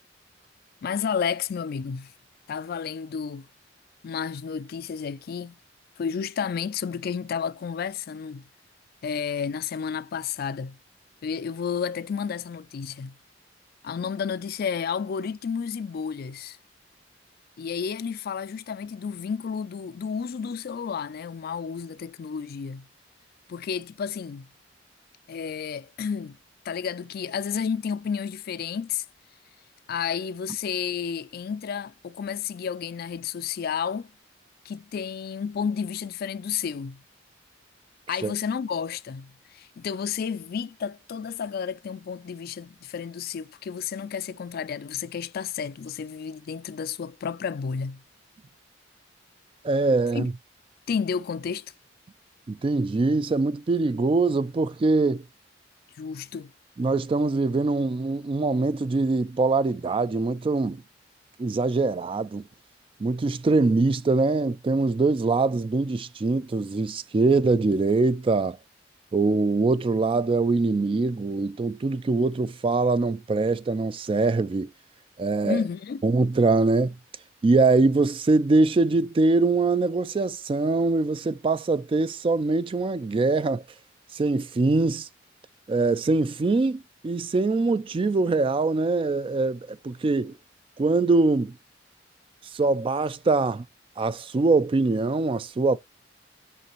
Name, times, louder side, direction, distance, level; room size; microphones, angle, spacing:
voice 1, 0.8-2.1 2.5-3.5 4.0-5.6 6.0-8.5 9.0-10.8 11.2-13.2 13.8-16.6 17.6-22.9 23.5-24.5 25.3-26.4 26.7-29.0 29.9-34.1 34.7-37.0 38.1-48.0 50.1-50.3 50.9-51.7 56.0-56.5 75.4-76.0, left 6 dB, 55° left, 0.3 m, -31 dB
voice 2, 49.6-50.3 52.5-55.2 56.8-60.8 61.4-62.4 63.0-68.6 69.1-74.7 75.2-75.6 76.0-76.9 77.4-83.6 84.1-85.1 85.7-90.4 90.8-91.5 92.5-93.6 94.0-95.8, right 3 dB, 30° right, 0.3 m, -23 dB
5.9 x 5.4 x 3.0 m
head